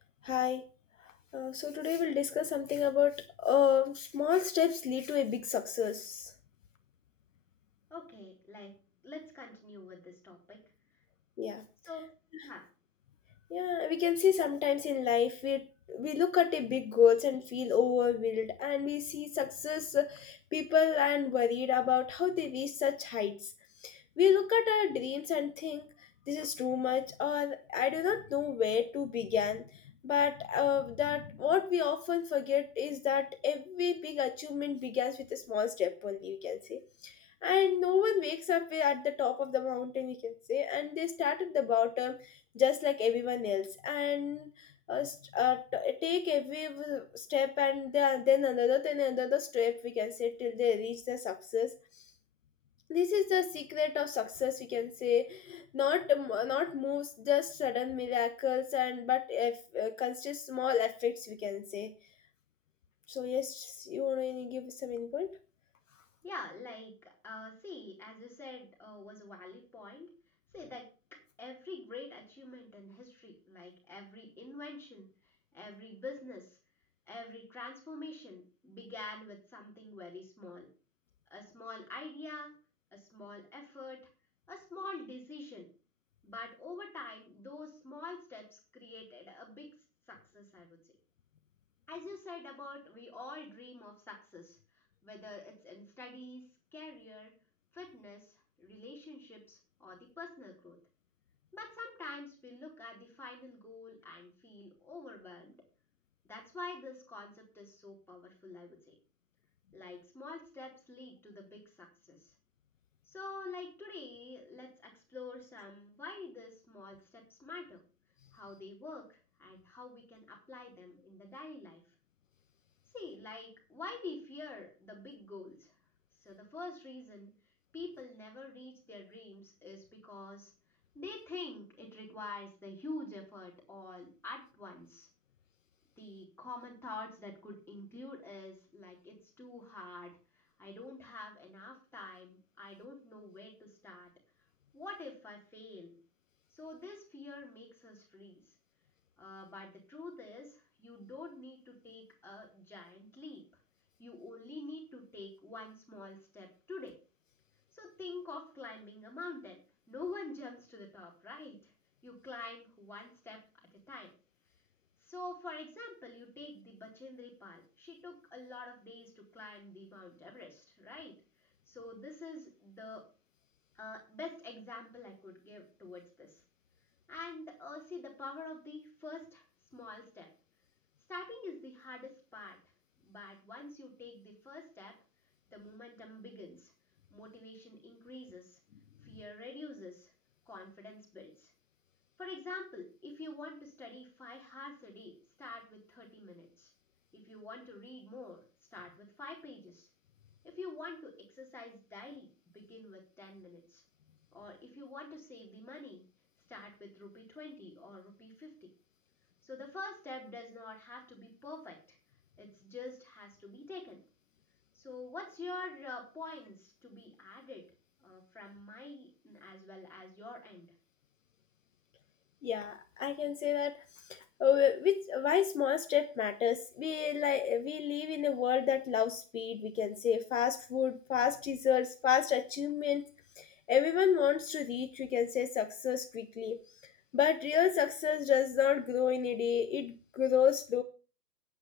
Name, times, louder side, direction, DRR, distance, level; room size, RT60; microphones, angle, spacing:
voice 1, 0.2-0.6 1.0-6.3 11.4-11.6 13.5-15.6 15.9-23.5 23.8-52.1 52.9-61.9 63.1-65.3 222.4-223.7 224.1-233.0 233.4-236.6 237.1-240.8, left 9 dB, 50° left, 10 dB, 1.2 m, -30 dB
voice 2, 7.9-8.7 9.0-10.6 11.8-12.0 12.4-12.6 66.2-70.1 70.5-70.9 71.4-76.6 77.1-80.7 81.3-82.5 82.9-84.0 84.5-85.7 86.2-89.7 90.1-90.8 91.9-96.4 96.7-97.3 97.7-100.8 101.5-105.5 106.2-108.9 109.7-112.3 113.1-117.8 118.3-121.8 122.9-125.7 126.2-127.3 127.7-130.5 130.9-135.1 136.0-144.1 144.7-146.0 146.5-148.4 149.2-153.4 154.0-156.9 157.7-159.6 159.9-161.7 162.0-163.4 163.7-164.1 165.0-171.1 171.7-173.0 173.7-176.4 177.1-179.4 179.7-180.3 181.1-182.6 183.0-184.9 185.5-186.7 187.1-188.6 189.0-190.1 190.5-191.5 192.2-195.1 195.4-196.7 197.1-198.4 198.7-199.9 200.4-202.3 202.5-203.8 204.3-206.0 206.5-208.7 209.4-212.0 212.4-214.0 214.7-217.6 218.0-220.7, left 3 dB, 5° left, -1 dB, 4.3 m, -47 dB
11.5 x 9.7 x 7.2 m, 0.36 s
figure-of-eight pair, 120°, 47 cm